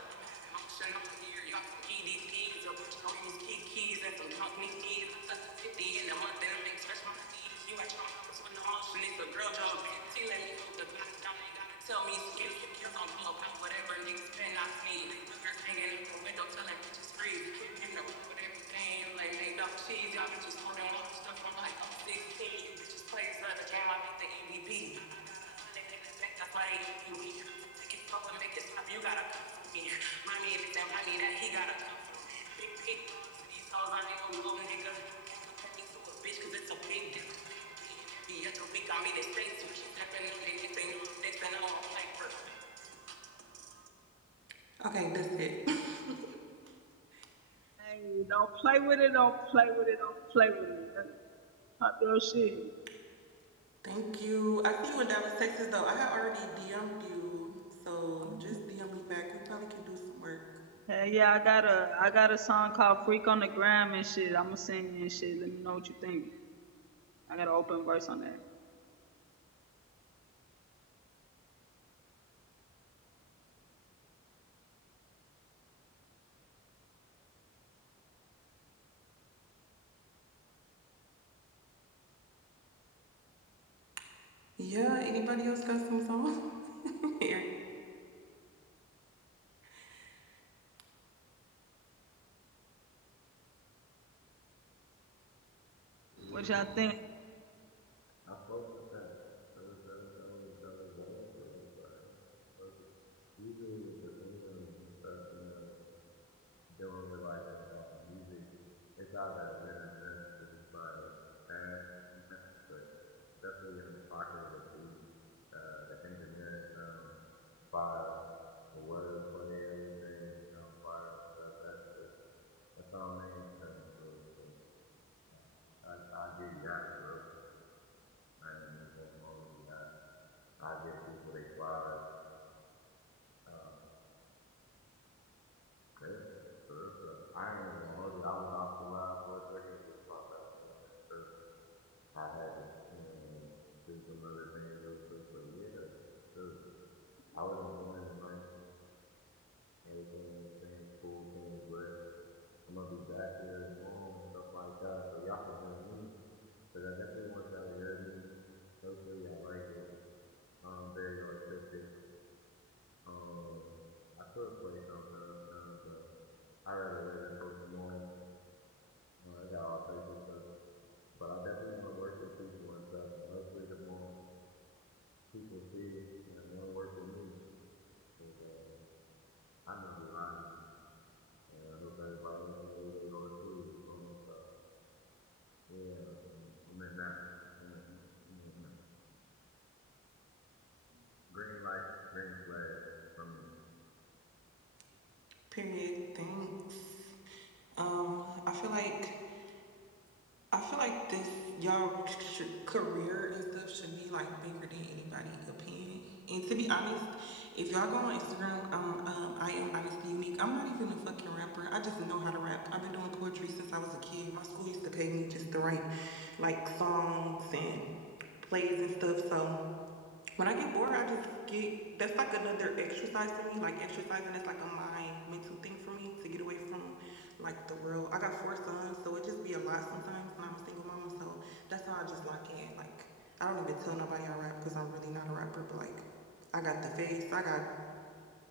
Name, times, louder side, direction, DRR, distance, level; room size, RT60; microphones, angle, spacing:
voice 1, 0.0-43.9 44.8-46.4 47.1-47.3 53.8-57.6 57.9-60.4 84.0-84.1 84.6-86.6 86.8-87.4 89.6-90.2 195.5-197.5 197.7-199.6 200.5-219.7 220.4-232.9 233.4-235.9 236.5-237.7, right 3 dB, 60° right, 4 dB, 1.3 m, -38 dB
voice 2, 47.8-51.1 51.8-52.6 58.3-58.6 60.9-66.3 67.3-68.4 96.3-96.9, right 7 dB, 85° right, 16 dB, 0.4 m, -29 dB
voice 3, 96.1-96.7 98.2-99.2 99.5-102.2 102.6-102.7 103.4-105.8 106.8-108.4 109.0-111.1 111.5-112.9 113.4-115.0 115.5-117.1 117.7-118.2 118.7-122.1 122.9-124.6 125.3-125.4 125.8-127.2 128.4-129.9 130.6-132.0 133.4-133.7 136.0-136.3 136.7-141.3 142.1-143.5 143.9-145.9 146.3-146.6 147.3-148.4 149.8-151.9 152.7-156.1 156.7-158.3 158.8-159.9 160.6-161.9 163.0-163.8 164.2-166.1 166.6-168.0 169.2-170.4 171.2-174.1 175.3-177.4 178.2-178.8 179.7-180.6 181.5-184.5 185.7-187.1 187.6-188.0 188.3-188.8 191.3-191.8 192.1-192.8 193.2-193.5, left 2 dB, 90° left, 1 dB, 1.2 m, -46 dB
13.0 x 8.7 x 7.9 m, 2.2 s
head